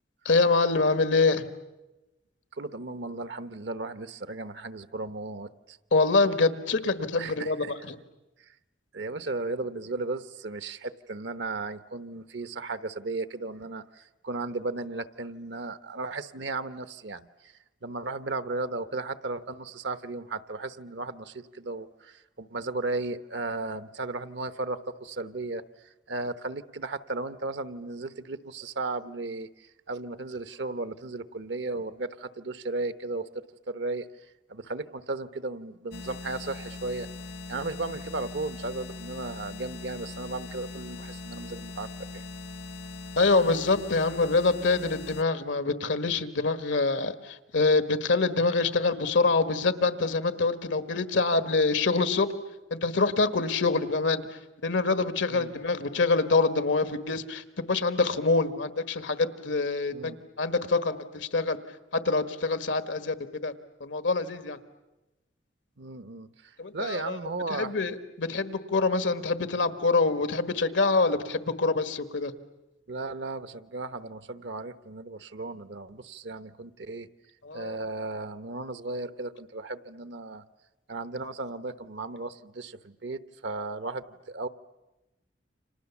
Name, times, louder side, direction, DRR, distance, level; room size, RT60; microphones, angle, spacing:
voice 1, 0.2-1.5 5.9-8.0 43.2-52.3 52.7-60.1 60.4-61.6 61.9-63.1 63.4-63.5 63.8-64.6 66.6-67.2 67.5-72.3 77.4-77.8, left 3 dB, 80° left, 10 dB, 1.5 m, -25 dB
voice 2, 2.6-5.8 7.2-7.7 8.9-17.3 17.8-25.6 26.1-33.3 33.7-34.1 34.5-37.1 37.5-42.2 55.3-55.5 59.9-60.2 65.8-66.3 66.7-67.7 72.9-77.1 77.5-80.4 80.9-84.5, right 3 dB, 65° right, 12 dB, 0.9 m, -35 dB
sound 1, 35.9-45.2, left 3 dB, 60° left, 0.9 m, -41 dB
30.0 x 26.5 x 7.1 m, 1.0 s
head